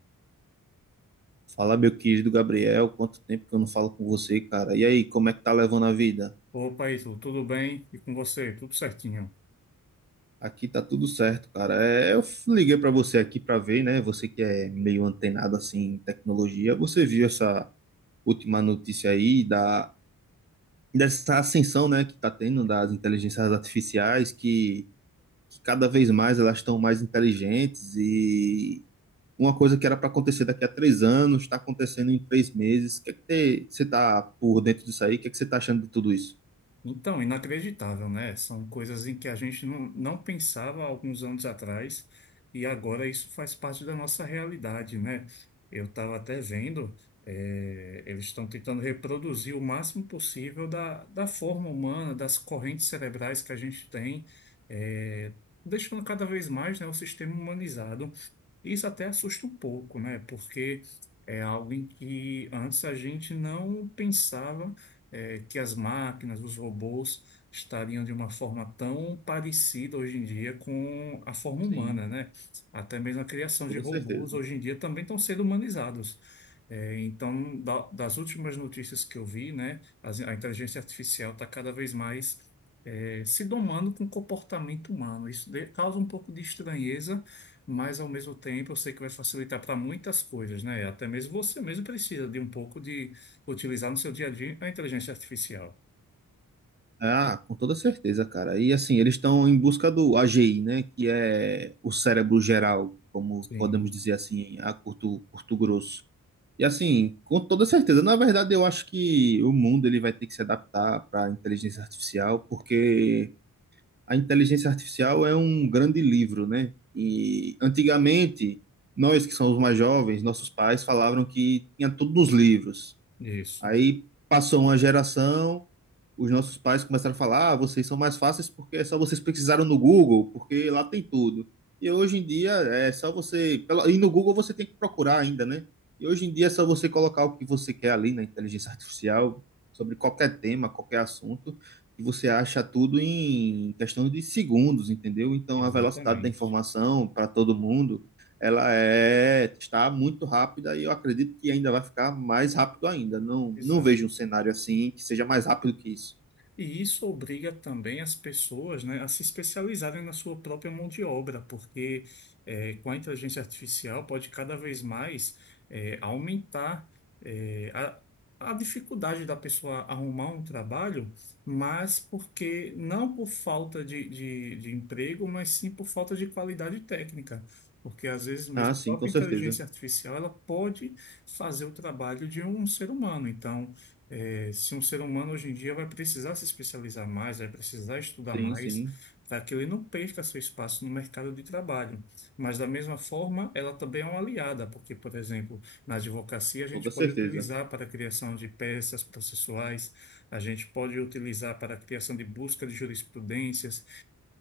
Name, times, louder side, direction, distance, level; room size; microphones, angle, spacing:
voice 1, 1.6-6.3 10.4-16.0 16.3-17.6 18.3-19.9 20.9-24.8 25.6-28.8 29.4-36.3 71.8-71.9 73.7-74.3 97.0-106.0 106.6-113.3 114.1-116.7 116.9-118.6 119.0-122.9 123.6-124.0 124.3-125.6 126.2-131.4 131.8-135.6 136.0-139.3 139.8-148.0 148.4-156.1 178.6-179.5 188.3-188.9 196.7-197.4, right 4 dB, 30° right, 0.5 m, -24 dB
voice 2, 6.5-9.3 36.8-45.4 45.7-46.9 47.3-55.3 55.6-58.3 58.6-61.0 61.3-72.5 72.7-82.4 82.8-95.7 103.5-103.9 123.2-123.7 145.5-146.3 153.6-153.9 156.6-166.8 167.2-168.0 168.4-204.0, left 4 dB, 30° left, 0.9 m, -34 dB
10.0 x 7.5 x 3.9 m
wide cardioid pair, 130°, 34 cm